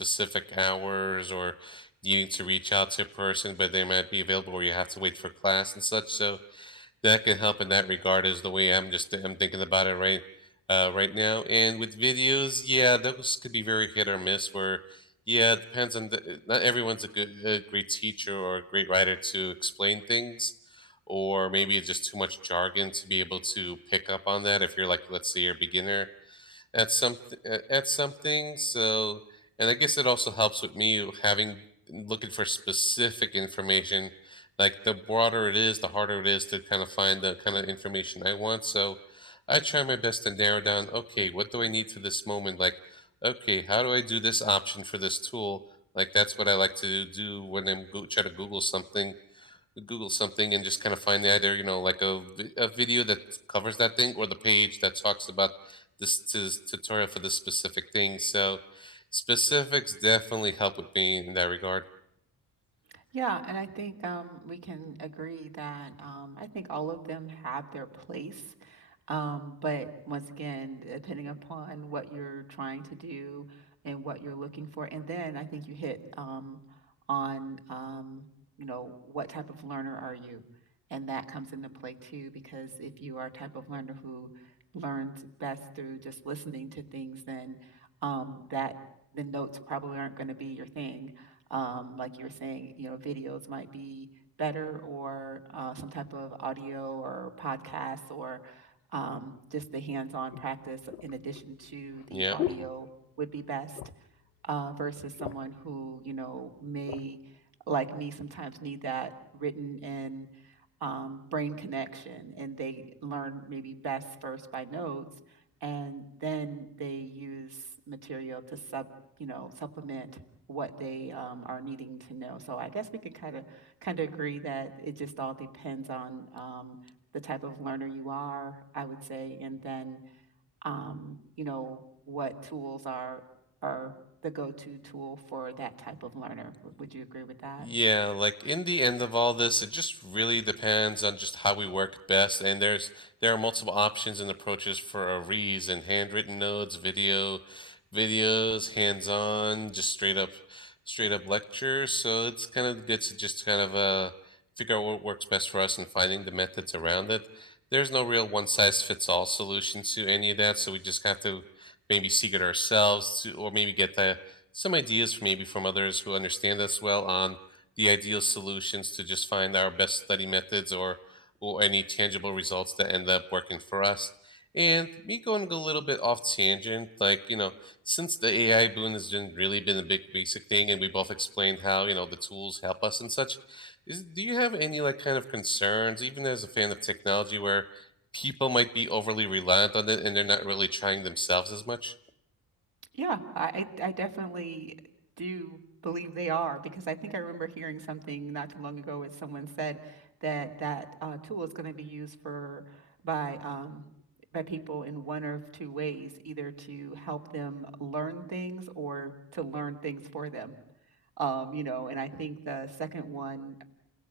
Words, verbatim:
specific hours or needing to reach out to a person, but they might be available or you have to wait for class and such. So that can help in that regard is the way I'm just I'm thinking about it right uh, right now. And with videos, yeah, those could be very hit or miss. Where yeah, it depends on the, not everyone's a good a great teacher or a great writer to explain things, or maybe it's just too much jargon to be able to pick up on that. If you're like, let's say, you're a beginner at some at something. So, and I guess it also helps with me having looking for specific information. Like the broader it is, the harder it is to kind of find the kind of information I want. So I try my best to narrow down, okay, what do I need for this moment? Like, okay, how do I do this option for this tool? Like that's what I like to do when I'm go- try to Google something, Google something and just kind of find either, you know, like a, vi- a video that covers that thing or the page that talks about this, this tutorial for this specific thing. So specifics definitely help with me in that regard. Yeah, and I think um, we can agree that um, I think all of them have their place. Um, but once again, depending upon what you're trying to do and what you're looking for, and then I think you hit um, on um, you know what type of learner are you, and that comes into play too. Because if you are a type of learner who learns best through just listening to things, then um, that the notes probably aren't going to be your thing. Um, like you were saying, you know, videos might be better, or uh, some type of audio or podcast, or um, just the hands-on practice in addition to the Yeah. audio would be best, uh, versus someone who, you know, may, like me, sometimes need that written in um, brain connection, and they learn maybe best first by notes, and then they use material to sub, you know, supplement what they um, are needing to know. So I guess we could kind of kind of agree that it just all depends on um, the type of learner you are, I would say, and then um, you know what tools are are the go-to tool for that type of learner. Would you agree with that? Yeah, like in the end of all this, it just really depends on just how we work best. And there's there are multiple options and approaches for a reason. Handwritten notes, video, videos, hands-on, just straight up straight up lectures. So it's kind of good to just kind of uh figure out what works best for us and finding the methods around it. There's no real one size fits all solution to any of that, so we just have to maybe seek it ourselves to, or maybe get the, some ideas from maybe from others who understand us well on the ideal solutions to just find our best study methods or or any tangible results that end up working for us. And me going a little bit off tangent, like, you know, since the A I boon has been really been a big basic thing and we both explained how, you know, the tools help us and such, is do you have any like kind of concerns, even as a fan of technology, where people might be overly reliant on it and they're not really trying themselves as much? Yeah, I, I I definitely do believe they are, because I think I remember hearing something not too long ago where someone said that that uh, tool is going to be used for by um, by people in one of two ways, either to help them learn things or to learn things for them. Um, you know, and I think the second one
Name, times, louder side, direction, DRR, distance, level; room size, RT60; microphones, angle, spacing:
voice 1, 0.0-10.2 10.7-15.0 15.3-20.5 20.8-27.2 27.4-29.2 29.6-31.6 31.9-45.6 45.9-49.1 49.4-49.5 49.8-53.2 53.5-61.8 102.1-102.4 137.6-154.1 154.6-164.2 164.5-167.4 167.8-170.9 171.4-187.9 188.1-191.9, equal, 10° left, 15 dB, 1.0 m, -28 dB
voice 2, 62.9-76.8 77.1-78.3 78.6-80.4 80.9-88.7 89.1-94.1 94.4-102.9 103.2-103.8 104.4-107.2 107.7-110.5 110.8-115.1 115.6-118.9 119.2-120.1 120.5-126.8 127.2-130.0 130.6-131.8 132.1-133.2 133.6-133.9 134.2-137.7 192.9-194.7 195.2-203.8 204.3-210.5 211.2-213.8, right 5 dB, 55° right, 5 dB, 3.0 m, -37 dB
sound 1, 99.4-99.5 100.3-103.4 103.7-104.2 104.5-104.6 104.9-105.6 106.3-107.1 107.7-107.9, left 13 dB, 85° left, 0.9 m, -39 dB
29.0 x 17.0 x 8.9 m, 0.78 s
hypercardioid pair, 45°, 44 cm